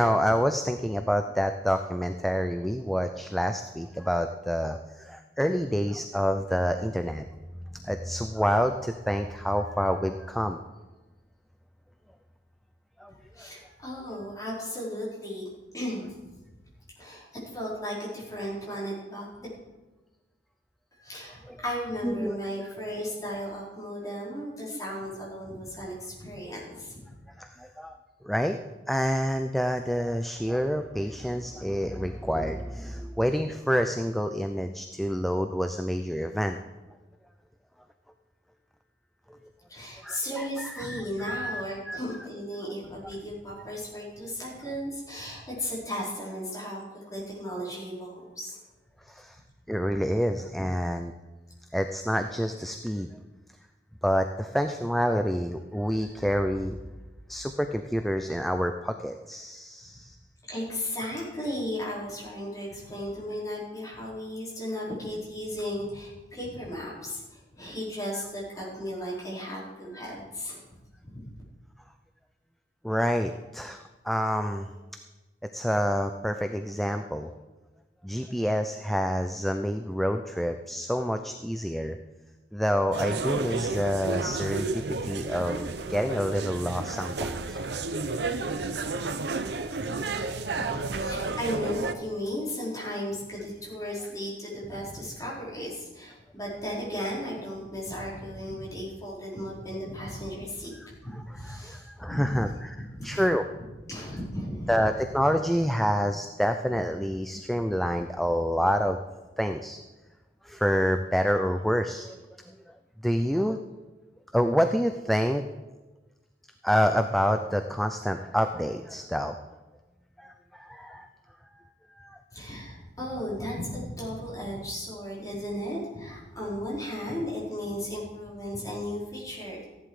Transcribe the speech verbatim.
Now, I was thinking about that documentary we watched last week about the early days of the internet. It's wild to think how far we've come. Oh, absolutely. It felt like a different planet back then. I remember my first dial up modem. The sounds alone was an experience. Right? And uh, the sheer patience it required. Waiting for a single image to load was a major event. Seriously, now we're complaining if a video buffers for two seconds. It's a testament to how quickly technology evolves. It really is. And it's not just the speed, but the functionality we carry supercomputers in our pockets. Exactly. I was trying to explain to my nephew how we used to navigate using paper maps. He just looked at me like I had two heads. Right. Um, it's a perfect example. G P S has uh, made road trips so much easier, though I do miss the serendipity of getting a little lost sometimes. I know what you mean. Sometimes the detours lead to the best discoveries. But then again, I don't miss arguing with a folded map in the passenger seat. True, the technology has definitely streamlined a lot of things, for better or worse. Do you, uh, what do you think uh, about the constant updates, though? Oh, that's a double-edged sword, isn't it? On one hand, it means improvements and new features.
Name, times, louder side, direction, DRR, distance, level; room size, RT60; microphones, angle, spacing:
voice 1, 0.0-7.2 7.8-10.6 13.0-13.1 13.4-13.5 21.5-21.6 22.0-22.4 24.7-24.8 27.4-27.9 28.2-28.6 28.9-36.6 39.3-39.4 40.0-42.0 49.1-49.4 49.7-51.1 51.7-53.2 54.0-56.7 57.3-60.2 70.0-70.2 72.8-74.7 75.5-77.3 78.0-82.0 82.5-87.8 88.4-88.7 98.0-98.1 101.1-102.8 103.0-103.4 104.7-109.0 109.4-109.8 110.4-112.2 112.4-112.7 113.0-113.6 114.3-115.4 116.6-119.4 120.2-121.1 122.0-122.2, equal, ahead, 6 dB, 0.4 m, -28 dB
voice 2, 13.3-15.5 15.7-16.1 17.0-19.5 21.0-27.1 39.7-48.6 60.5-70.8 71.1-71.3 90.6-102.5 102.7-103.1 103.9-104.8 122.3-129.6, equal, 20° left, -7 dB, 4.7 m, -35 dB
sound 1, 82.9-91.9, right 3 dB, 70° right, 0.8 m, -32 dB
15.0 x 11.0 x 4.9 m, 1.2 s
head